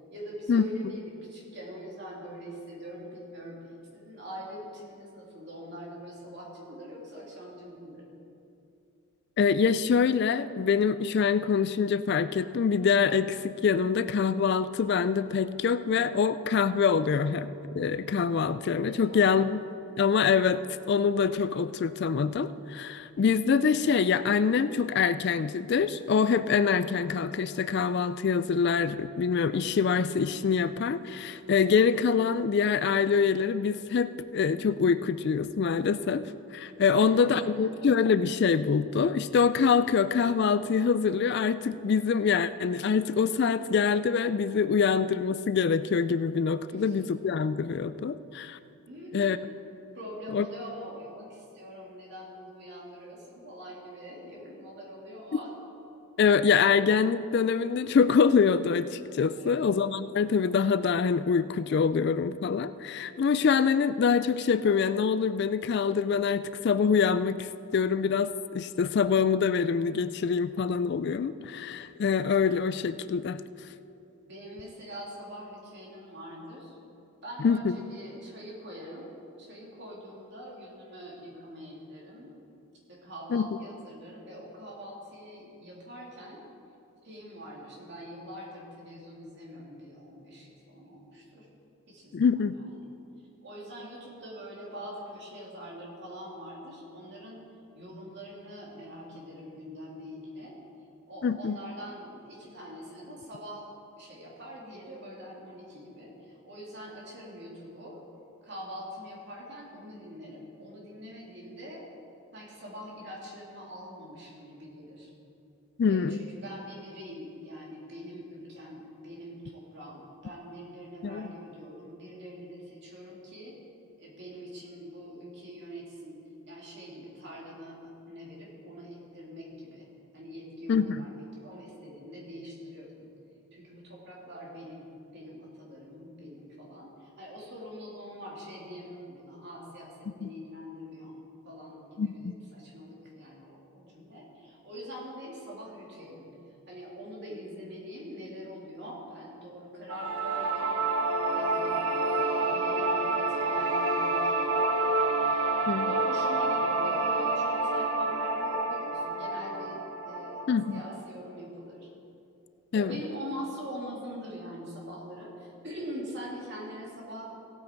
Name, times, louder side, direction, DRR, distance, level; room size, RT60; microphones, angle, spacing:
voice 1, 0.1-8.0 18.9-19.3 36.8-37.7 46.7-47.0 47.7-47.8 48.9-49.4 49.9-55.5 59.2-59.8 74.3-76.8 77.2-79.1 79.4-82.3 82.9-86.4 87.0-91.5 91.9-92.9 93.2-97.5 97.7-100.5 101.1-103.7 104.0-108.0 108.4-111.9 112.3-115.1 115.9-123.6 124.0-126.2 126.5-129.9 130.1-133.1 133.5-141.2 141.4-146.3 146.7-150.8 151.2-154.9 155.8-160.4 160.7-161.9 162.7-167.3, equal, 50° right, -3 dB, 2.9 m, -43 dB
voice 2, 9.4-19.6 20.0-48.6 49.1-49.4 50.3-50.4 56.2-73.4 77.4-77.6 83.3-83.5 92.1-92.5 101.2-101.6 115.8-116.3 121.0-121.3 130.7-131.0 140.2-140.3 142.0-142.3 155.7-155.9 160.5-160.8 162.7-162.9, left 6 dB, 50° left, 14 dB, 0.3 m, -25 dB
sound 1, 149.9-161.0, right 2 dB, 85° right, 1.0 m, -28 dB
16.5 x 8.7 x 4.5 m, 2.7 s
head